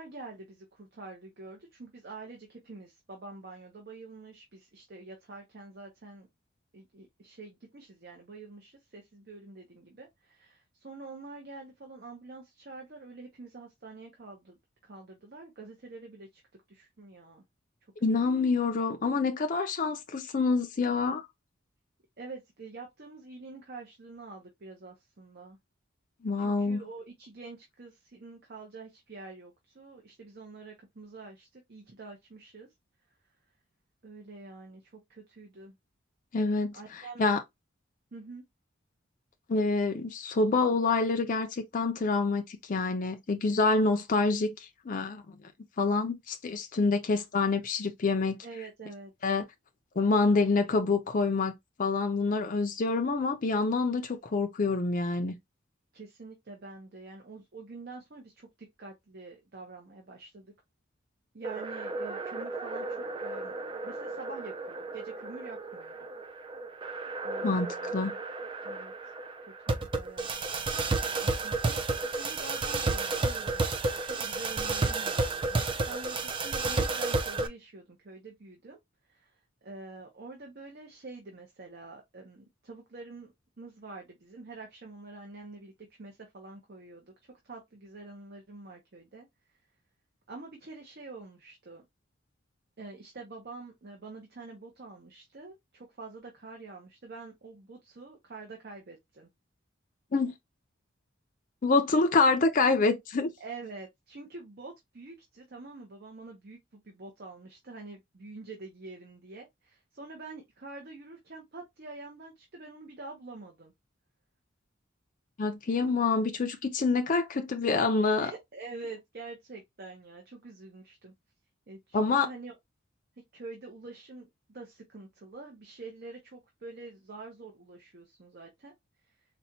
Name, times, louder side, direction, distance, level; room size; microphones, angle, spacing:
voice 1, 0.0-6.3 6.7-14.6 14.8-16.4 16.7-17.4 18.2-18.5 22.2-25.6 26.4-32.7 34.0-35.7 36.7-37.3 38.1-38.4 48.4-49.1 55.9-58.5 58.8-60.5 61.3-63.5 63.8-66.0 67.2-67.9 68.6-68.9 69.7-70.3 71.2-78.8 79.1-79.3 79.6-85.7 86.0-87.1 87.4-89.3 90.3-91.9 92.8-99.3 103.4-113.7 118.2-121.1 121.7-122.5 123.3-128.7, right 3 dB, 50° right, 0.8 m, -46 dB
voice 2, 18.0-21.3 26.2-26.8 36.3-37.4 39.5-45.2 45.8-48.4 49.2-49.4 50.0-55.3 67.4-67.7 67.9-68.1 100.1-100.3 101.6-103.3 115.4-118.3 121.9-122.3, left 3 dB, 40° left, 0.5 m, -27 dB
sound 1, 61.4-77.5, right 3 dB, 25° right, 0.4 m, -32 dB
4.2 x 2.2 x 2.7 m
head